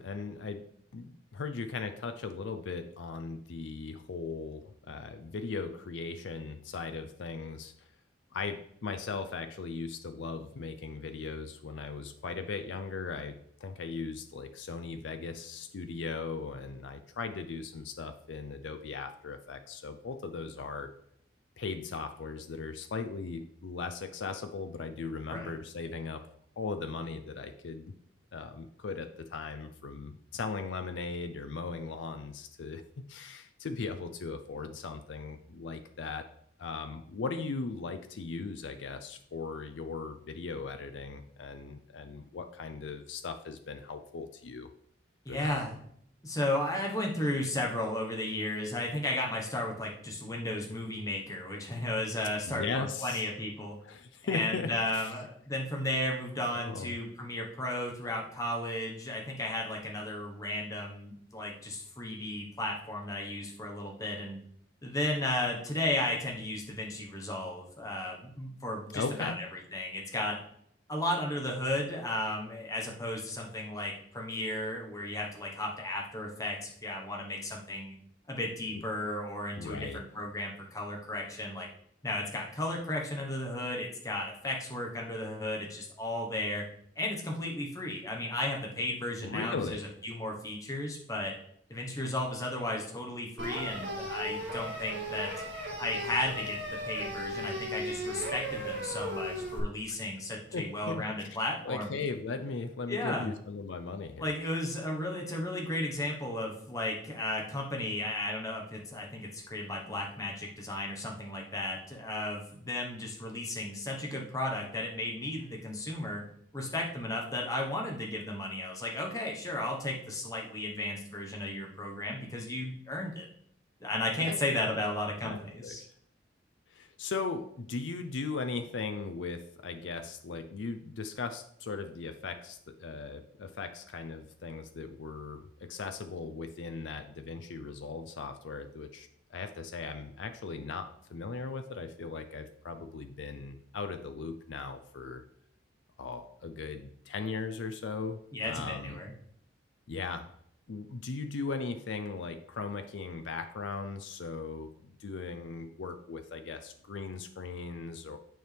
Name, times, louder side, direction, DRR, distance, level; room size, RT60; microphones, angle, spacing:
voice 1, 0.0-7.9 8.3-20.9 21.6-26.2 26.6-27.9 28.3-36.3 36.6-44.7 45.3-45.6 52.5-53.3 53.9-55.1 56.6-56.9 68.9-69.4 78.7-78.8 79.6-80.1 89.2-89.9 99.9-100.1 100.5-101.3 101.6-104.3 124.2-124.4 125.2-125.9 126.7-145.2 146.0-149.0 149.9-150.3 150.7-158.2, left 4 dB, 85° left, 8 dB, 0.5 m, -38 dB
voice 2, 45.2-45.7 46.2-53.8 54.2-64.4 64.8-70.4 70.9-77.9 78.3-81.7 82.0-86.6 87.0-89.8 90.0-91.3 91.7-95.3 95.8-101.9 102.9-103.3 104.2-116.2 116.5-123.3 123.8-125.8 148.3-149.1, left 1 dB, 20° left, 0 dB, 1.2 m, -34 dB
sound 1, 93.4-99.6, equal, 70° right, 2.1 m, -37 dB
9.3 x 4.5 x 3.4 m, 0.68 s
head